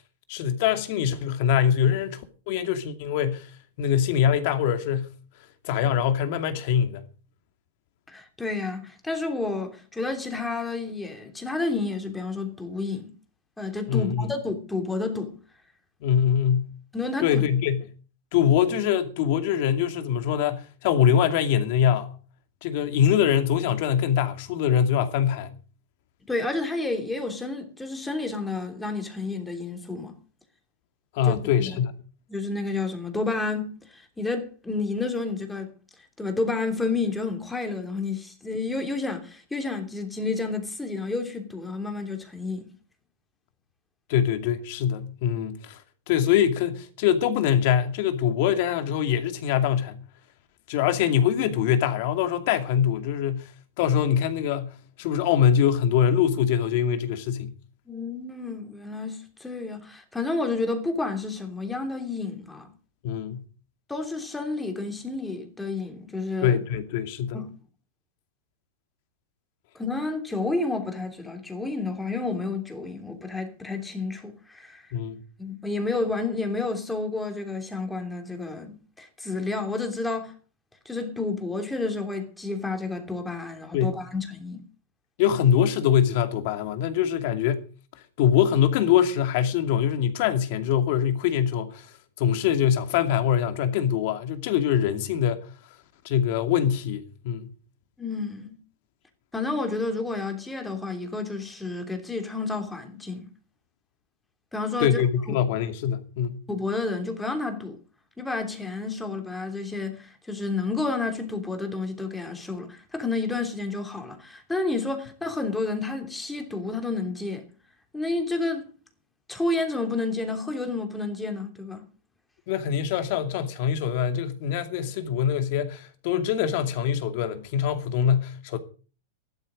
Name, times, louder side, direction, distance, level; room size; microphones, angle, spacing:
voice 1, 0.3-2.2 2.5-3.5 3.8-5.1 5.6-7.0 13.9-14.3 16.0-16.7 17.2-17.9 18.3-22.1 22.6-25.5 31.1-31.9 44.1-45.8 46.1-50.0 50.7-53.5 53.8-57.6 63.0-63.4 66.4-67.4 74.9-75.2 83.7-83.9 85.2-87.6 88.2-91.9 92.2-95.4 96.0-97.5 104.8-106.4 122.5-128.6, left 9 dB, 55° left, 2.4 m, -23 dB
voice 2, 8.1-13.1 13.6-15.4 16.9-17.4 26.3-30.1 31.2-31.8 32.3-35.7 36.2-42.7 57.9-62.7 63.9-66.6 67.3-67.5 69.7-74.9 75.4-80.3 80.8-84.6 98.0-98.6 99.3-103.3 104.5-105.0 106.5-107.8 108.2-117.5 117.9-118.7 119.3-121.8, left 3 dB, 5° left, 3.0 m, -30 dB
14.5 x 12.0 x 5.1 m
supercardioid pair, 145°, 0 cm